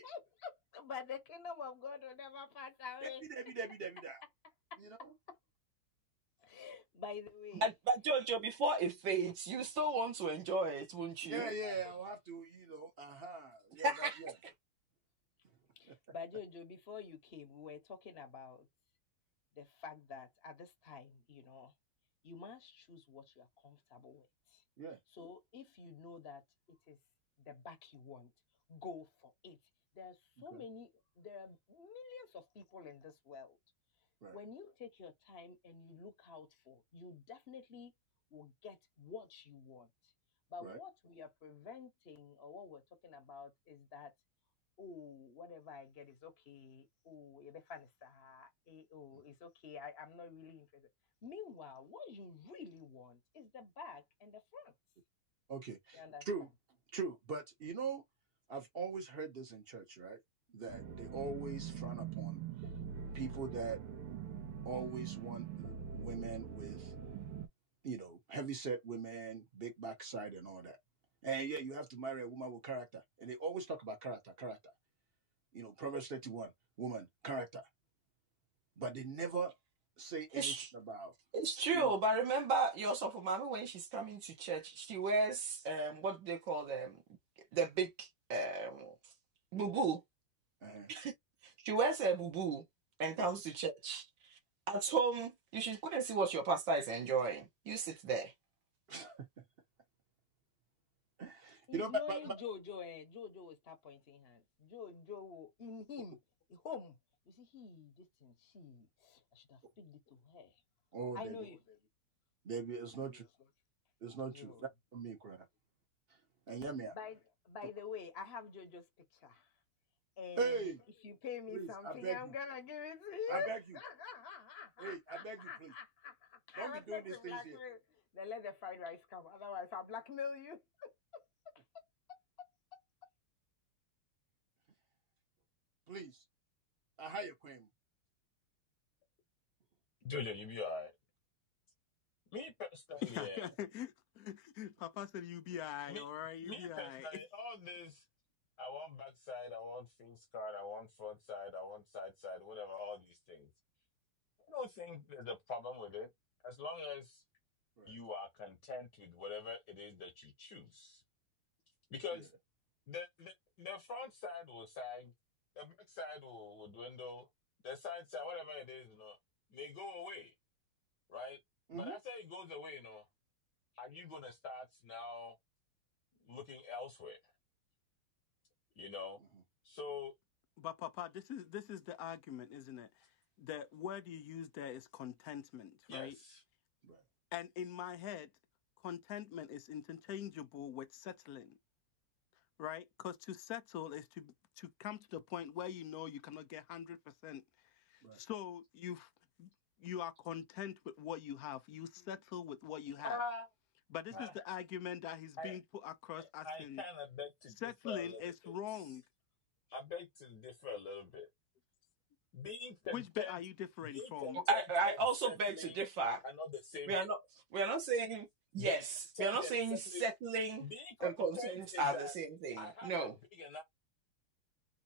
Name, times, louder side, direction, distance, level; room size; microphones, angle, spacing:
voice 1, 0.0-3.2 5.3-5.4 6.4-7.7 11.6-11.8 15.8-18.7 19.6-21.7 22.2-24.6 25.1-26.4 26.9-27.0 27.4-28.3 28.7-29.6 29.9-30.9 31.2-33.6 34.3-37.9 38.3-40.1 40.5-44.1 44.8-50.9 51.2-54.7 55.9-56.3 101.7-106.2 106.5-107.0 107.3-110.5 111.1-111.8 112.9-113.2 114.3-114.6 116.9-117.2 117.4-118.8 119.1-119.5 120.2-120.7 121.0-127.8 128.1-130.9 132.4-132.5, left 6 dB, 40° left, 0.9 m, -48 dB
voice 2, 3.0-4.2 4.8-5.1 11.3-14.3 15.9-16.0 24.8-25.0 30.5-30.6 34.2-34.4 40.6-40.8 55.5-56.5 56.9-58.0 58.5-60.2 60.5-62.4 63.1-63.8 64.6-66.9 67.8-70.8 71.2-74.6 75.5-76.5 76.8-77.6 78.8-79.5 80.0-81.1 81.7-81.9 89.5-89.8 90.6-90.9 93.2-93.3 98.9-99.3 101.2-102.3 110.9-111.4 112.4-113.2 114.0-115.5 116.5-116.9 120.4-120.8 121.5-122.3 123.3-123.8 124.8-125.7 126.6-127.6 135.9-136.2 137.0-137.7 157.8-157.9 171.7-172.0 186.8-187.0 198.0-198.2, right 4 dB, 40° right, 0.9 m, -42 dB
voice 3, 7.6-11.5 13.8-14.2 80.4-80.7 81.3-87.0 87.5-88.9 89.5-90.0 90.9-91.1 91.6-92.6 93.0-94.1 94.7-98.3 214.5-216.2 216.9-217.2 217.5-218.3 218.5-220.7 221.0-223.1, right 3 dB, 65° right, 1.5 m, -35 dB
sound 1, 60.7-67.5, right 8 dB, 90° right, 1.6 m, -43 dB
voice 4, 140.0-140.9 142.3-143.5 145.9-146.1 146.4-148.0 148.6-153.5 154.5-156.1 156.4-157.2 157.8-161.0 161.9-162.3 162.9-165.1 165.6-167.3 167.6-169.2 169.5-170.3 171.1-171.4 171.7-173.0 173.8-175.3 176.2-177.2 178.8-179.2 179.6-180.1 185.9-186.4 203.1-203.5 204.1-204.3 205.4-205.6 206.2-207.6 207.8-208.5 209.7-211.3 212.3-213.3 213.9-215.0 215.2-215.8 216.2-217.1 218.6-218.8 219.1-220.0 220.6-222.1 222.6-223.6, left 4 dB, 60° left, 1.3 m, -45 dB
voice 5, 143.0-147.1 180.6-182.9 183.4-186.2 187.3-188.3 188.8-191.6 192.6-197.4 197.9-199.1 199.4-199.5 199.8-203.2 203.9-206.8 207.6-209.0 212.9-214.4, left 10 dB, 90° left, 0.8 m, -44 dB
4.0 x 2.6 x 2.7 m
omnidirectional pair, 2.4 m